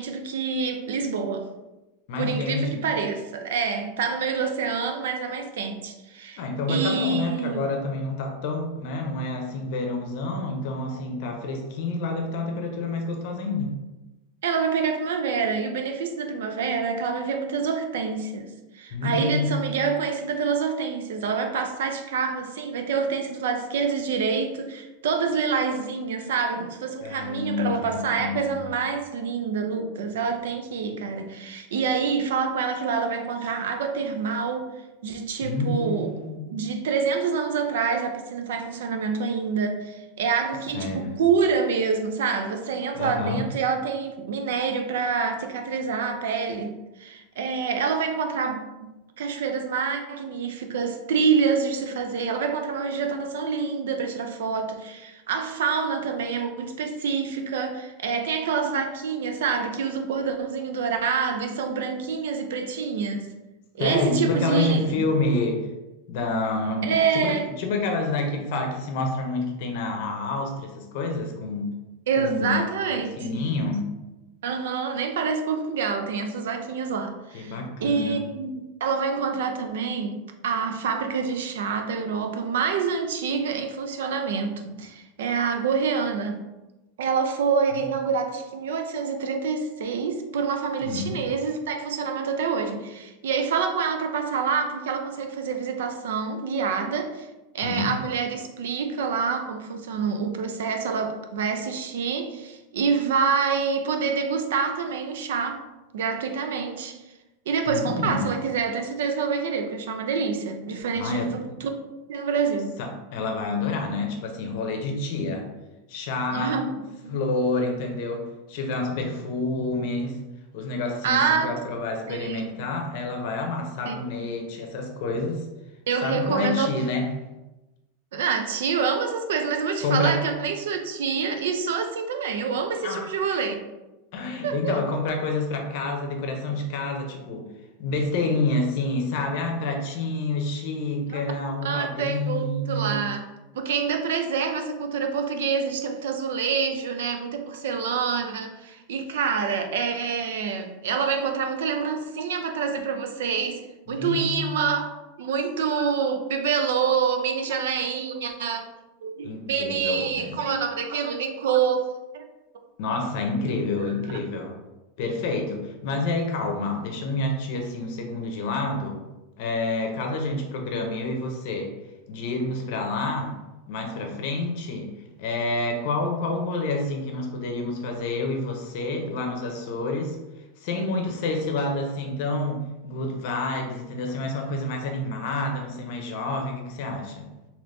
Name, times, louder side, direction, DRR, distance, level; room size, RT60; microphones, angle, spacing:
voice 1, 0.0-1.5 2.2-6.4 6.7-7.6 14.4-18.5 18.7-34.7 35.0-36.1 36.5-48.7 49.2-63.3 63.7-65.1 66.8-67.5 72.1-73.4 74.4-78.5 78.8-80.2 80.4-86.5 87.0-97.3 97.5-105.6 105.9-107.0 107.5-111.7 112.1-112.8 116.3-117.2 121.0-121.5 122.1-122.4 123.9-124.0 125.9-126.7 128.1-133.6 134.4-134.8 141.1-141.2 141.6-143.2 143.5-153.6 153.9-158.6 159.0-161.9 162.1-162.3 163.9-164.0, right 6 dB, 85° right, 6 dB, 0.4 m, -27 dB
voice 2, 2.1-2.8 6.4-13.7 18.9-19.6 27.0-28.7 35.4-36.4 40.7-41.2 42.9-43.5 63.8-65.7 66.1-71.7 72.2-72.6 72.9-73.9 77.3-78.2 90.8-91.2 97.6-97.9 107.7-108.3 111.0-111.6 112.8-115.5 115.9-116.6 117.1-120.2 120.5-125.5 126.0-127.1 129.8-130.2 132.8-133.4 134.1-137.5 137.8-143.1 153.9-154.5 159.2-160.4 162.8-164.5 165.0-169.0 169.4-171.7 172.1-173.4 173.7-174.9 175.2-180.2 180.6-187.3, left 2 dB, 60° left, 3 dB, 0.6 m, -28 dB
3.3 x 2.8 x 2.6 m, 1.0 s
supercardioid pair, 145°, 0 cm